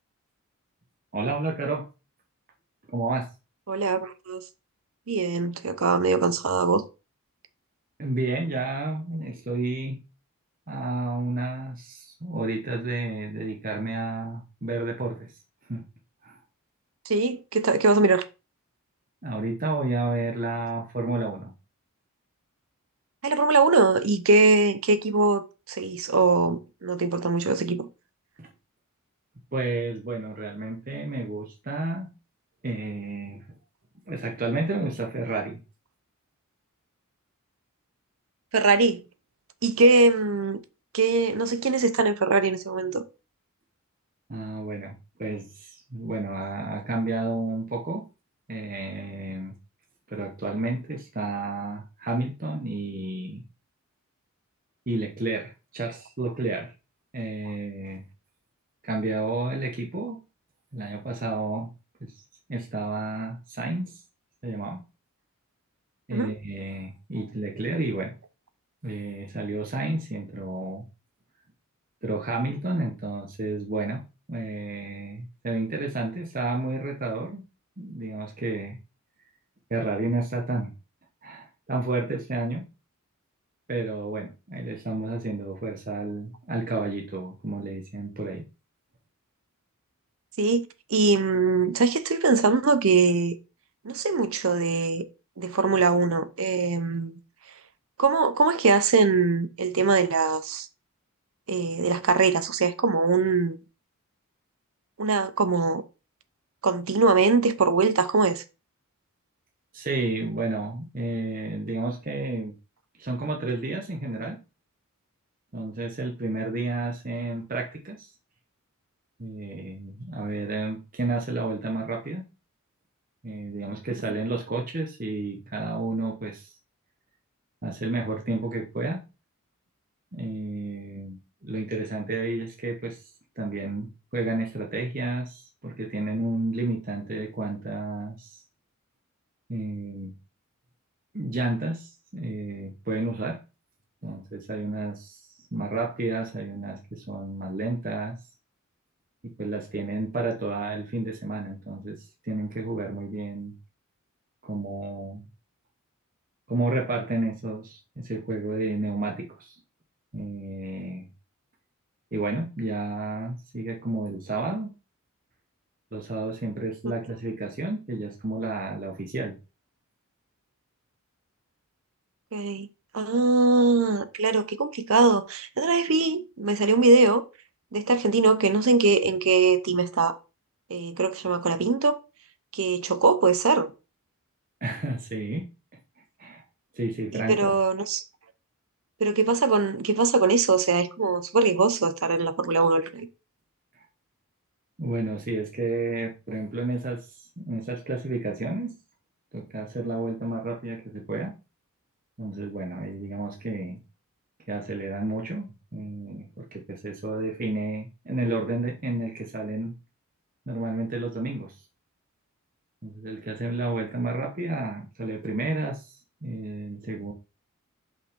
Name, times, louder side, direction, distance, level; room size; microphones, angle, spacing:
voice 1, 1.1-1.9 2.9-3.3 8.0-10.0 10.7-15.3 15.7-15.9 16.2-16.4 19.2-21.5 28.4-28.5 29.5-32.1 32.6-33.4 34.1-35.6 44.3-48.1 48.5-49.6 50.1-53.4 54.9-56.7 57.1-58.0 58.8-60.2 60.7-61.7 62.0-62.1 62.5-64.0 64.4-64.8 66.1-68.2 68.8-70.9 72.0-74.0 74.3-77.4 77.8-78.8 79.7-80.7 81.2-82.6 83.7-88.5 109.7-112.5 113.0-114.4 115.5-118.1 119.2-122.3 123.2-126.5 127.6-129.0 130.1-133.0 133.4-138.4 139.5-140.1 141.1-143.4 144.0-145.2 145.5-148.2 149.2-153.5 154.4-155.2 156.5-159.5 160.1-161.0 162.1-164.7 165.9-169.4 184.6-185.5 186.2-186.4 186.7-187.5 194.8-197.0 197.4-198.8 199.3-201.3 202.2-203.8 204.5-209.8 210.5-211.5 212.8-215.9 216.2-217.1, right 2 dB, 40° right, 1.1 m, -31 dB
voice 2, 3.7-4.4 5.1-6.8 17.1-18.2 23.2-25.4 25.7-27.9 38.5-39.0 39.6-40.6 40.9-43.0 66.1-66.3 90.4-93.4 93.8-95.0 95.4-97.2 98.0-100.7 101.5-103.6 105.0-105.8 106.6-108.4 124.0-124.1 172.3-172.7 172.9-177.2 177.7-180.1 180.7-182.0 182.5-183.7 187.1-188.0 189.0-193.1, right 4 dB, 75° right, 0.7 m, -22 dB
6.7 x 5.4 x 3.7 m
head